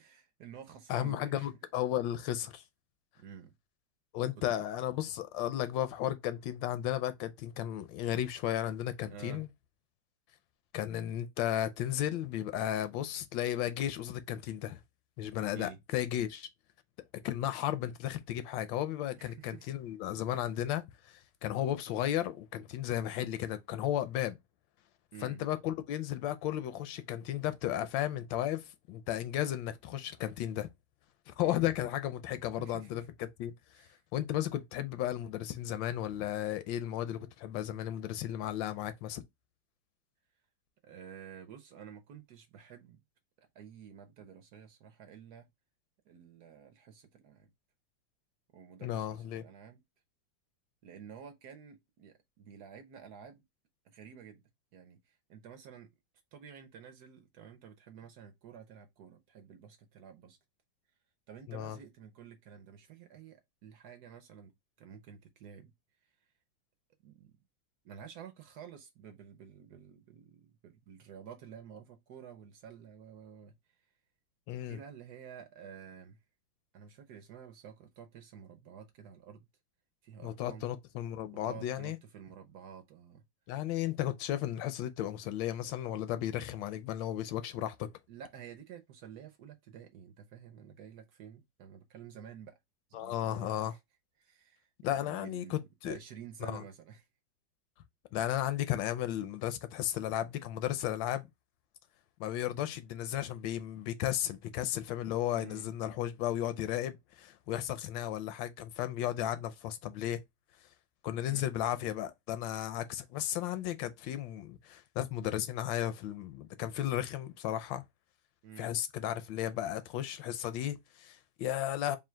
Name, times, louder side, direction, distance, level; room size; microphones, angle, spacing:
voice 1, 0.0-1.5 3.2-3.5 9.1-9.4 15.4-15.8 19.2-19.7 20.3-20.5 25.1-25.4 31.4-31.6 32.6-33.1 33.7-34.0 40.8-43.0 43.4-45.5 46.0-47.5 48.5-49.8 50.8-53.4 53.9-54.4 54.7-55.9 56.3-60.4 61.3-64.5 64.8-65.7 67.0-67.3 67.8-73.5 74.7-76.2 76.7-79.5 80.0-80.7 81.3-83.2 84.0-84.1 88.1-92.5 92.9-93.8 94.2-97.0 105.3-105.7 111.2-111.5 118.4-118.7, right 8 dB, 70° right, 1.0 m, -51 dB
voice 2, 0.9-2.6 4.1-9.5 10.7-14.8 15.2-16.5 17.2-24.3 25.2-30.7 31.3-33.5 34.1-39.2 48.8-49.4 61.5-61.8 74.5-74.8 80.2-82.0 83.5-87.9 92.9-93.7 94.8-96.0 96.4-96.6 98.1-101.3 102.2-110.2 111.0-117.8 118.6-122.0, left 12 dB, 80° left, 1.3 m, -34 dB
3.7 x 2.3 x 4.3 m
omnidirectional pair, 2.0 m